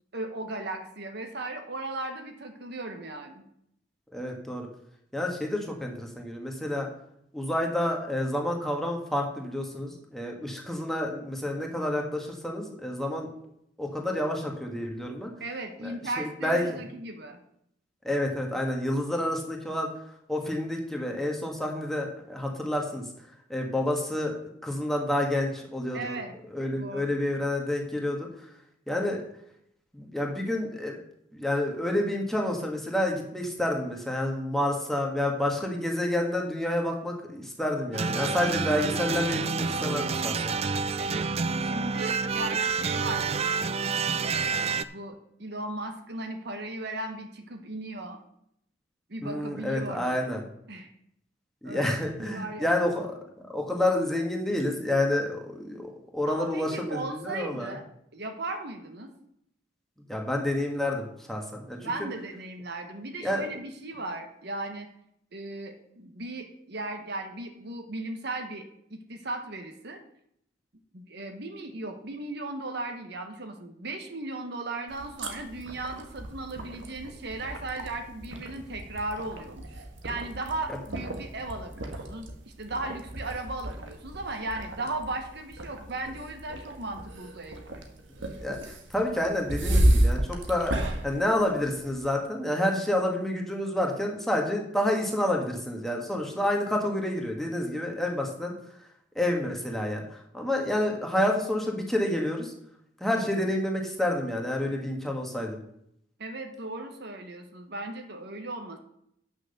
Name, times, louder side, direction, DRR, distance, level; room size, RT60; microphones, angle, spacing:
voice 1, 0.1-3.5 15.4-17.4 25.9-26.3 26.7-27.2 40.9-41.3 41.5-43.9 44.2-44.6 44.9-48.2 49.1-50.3 50.7-50.9 51.6-52.8 56.3-57.8 58.1-59.1 61.8-64.9 65.3-70.0 70.9-79.8 80.0-82.3 82.6-87.8 106.2-108.8, right 2 dB, 60° right, 5 dB, 1.3 m, -37 dB
voice 2, 4.1-4.7 5.1-6.9 7.3-13.3 13.8-15.3 15.8-16.8 18.0-19.9 20.3-23.1 23.5-26.2 26.5-28.3 28.9-29.2 29.9-31.0 31.3-40.5 49.2-50.4 51.6-53.2 53.4-57.7 60.1-61.9 63.2-63.4 88.4-88.6 88.9-90.8 91.0-98.5 99.1-102.5 103.0-105.6, left 1 dB, ahead, 0 dB, 1.6 m, -29 dB
sound 1, 37.9-44.8, right 5 dB, 35° right, 0.4 m, -28 dB
sound 2, 74.9-92.1, right 1 dB, 85° right, 1.5 m, -32 dB
8.8 x 6.2 x 6.6 m, 0.73 s
head